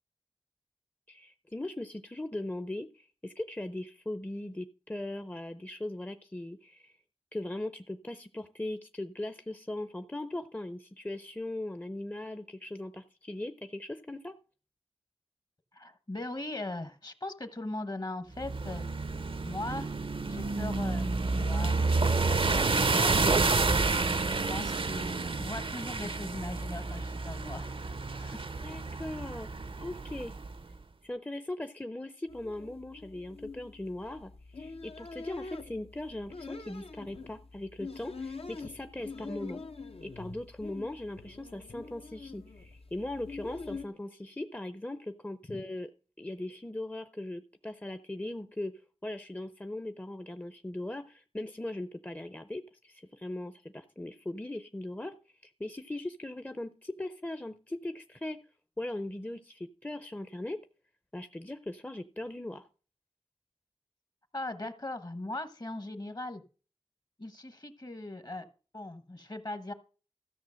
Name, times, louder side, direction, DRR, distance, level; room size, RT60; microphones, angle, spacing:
voice 1, 1.1-6.9 7.3-14.3 28.6-29.5 29.8-30.3 31.0-39.6 40.0-45.9 46.2-48.7 49.0-55.1 55.4-58.4 58.8-60.6 61.1-62.6, left 1 dB, 15° left, 10 dB, 0.6 m, -39 dB
voice 2, 15.7-18.9 19.4-19.9 20.2-21.9 22.2-27.7 28.2-28.4 45.5-45.6 64.3-66.4 67.2-68.5 68.7-69.7, left 2 dB, 40° left, 11 dB, 1.1 m, -40 dB
sound 1, 18.4-30.5, right 3 dB, 60° right, 0.5 m, -29 dB
sound 2, 32.3-43.9, left 3 dB, 75° left, 0.8 m, -45 dB
13.5 x 6.1 x 6.3 m, 0.38 s
wide cardioid pair, 55°, 10 cm